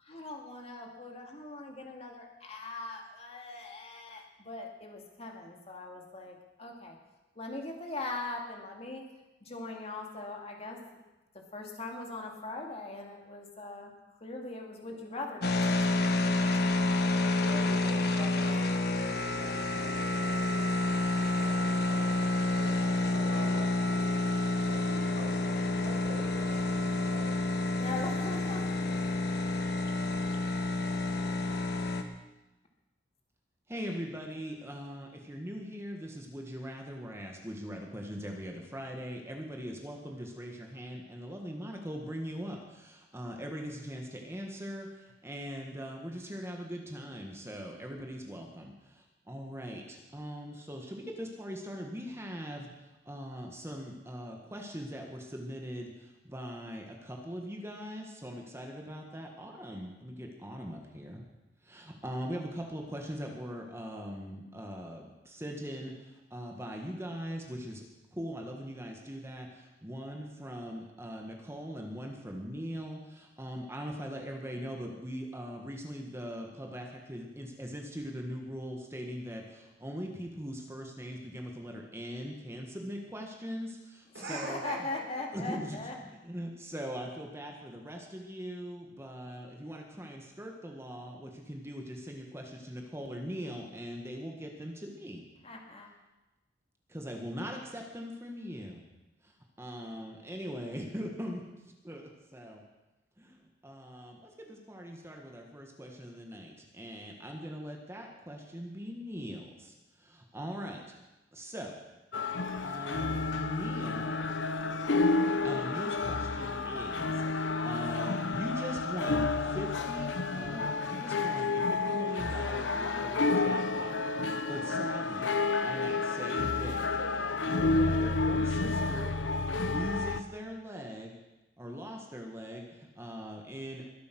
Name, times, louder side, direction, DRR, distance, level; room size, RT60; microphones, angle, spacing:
voice 1, 0.0-7.0 7.4-9.0 9.4-10.8 11.5-14.0 14.2-15.8 16.1-17.3 18.2-18.5 27.8-28.9 84.3-85.9 95.4-95.9, left 2 dB, 35° left, 1 dB, 2.4 m, -41 dB
sound 1, 15.4-32.0, left 2 dB, 60° left, 1.4 m, -29 dB
voice 2, 17.4-20.6 21.1-27.3 84.1-85.2, right 1 dB, 80° right, -3 dB, 3.8 m, -45 dB
voice 3, 33.7-52.7 53.0-61.2 61.6-67.8 68.1-84.6 85.3-95.2 96.9-98.8 99.2-101.4 101.8-102.6 103.2-110.8 111.3-111.8 112.4-114.1 115.4-126.9 127.3-129.1 129.6-131.1 131.6-133.9, equal, 15° right, 1 dB, 1.7 m, -41 dB
sound 2, 112.1-130.2, left 3 dB, 85° left, 0.8 m, -30 dB
22.0 x 8.5 x 6.1 m, 1.0 s
head